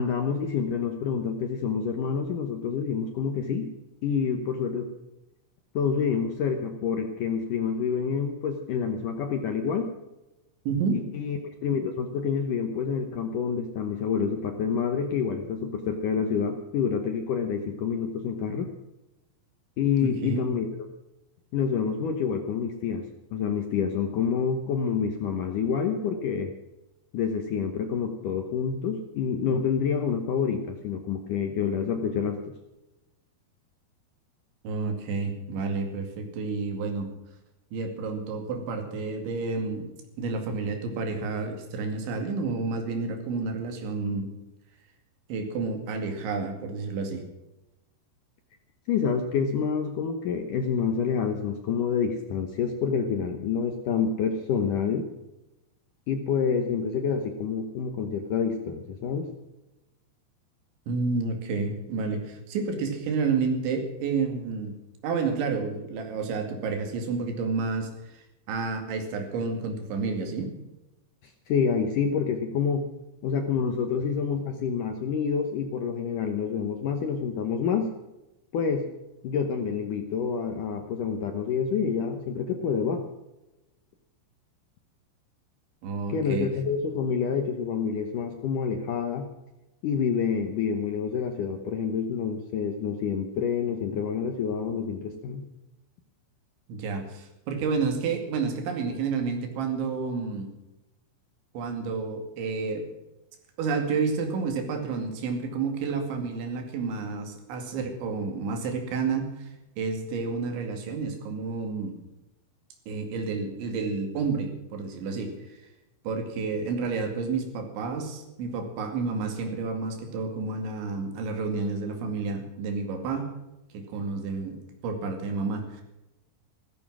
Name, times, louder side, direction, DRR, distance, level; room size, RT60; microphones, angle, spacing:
voice 1, 0.0-3.7 4.0-4.9 5.7-9.9 11.1-18.7 19.8-20.7 21.5-23.0 23.3-26.5 27.1-32.5 48.9-55.1 56.1-59.3 71.2-72.9 73.2-77.9 78.5-78.9 79.2-83.1 86.1-89.3 89.8-95.5, left 6 dB, 70° left, 5 dB, 2.0 m, -28 dB
voice 2, 10.7-11.0 20.0-20.5 34.6-37.1 37.7-39.9 40.2-44.3 45.3-47.3 60.9-64.7 65.0-70.5 85.8-86.5 96.7-100.5 101.5-102.9 103.6-109.5 109.8-112.0 112.9-115.6 116.0-123.4 123.7-125.8, right 4 dB, 90° right, 4 dB, 4.7 m, -30 dB
15.5 x 14.5 x 6.2 m, 0.98 s
omnidirectional pair, 5.1 m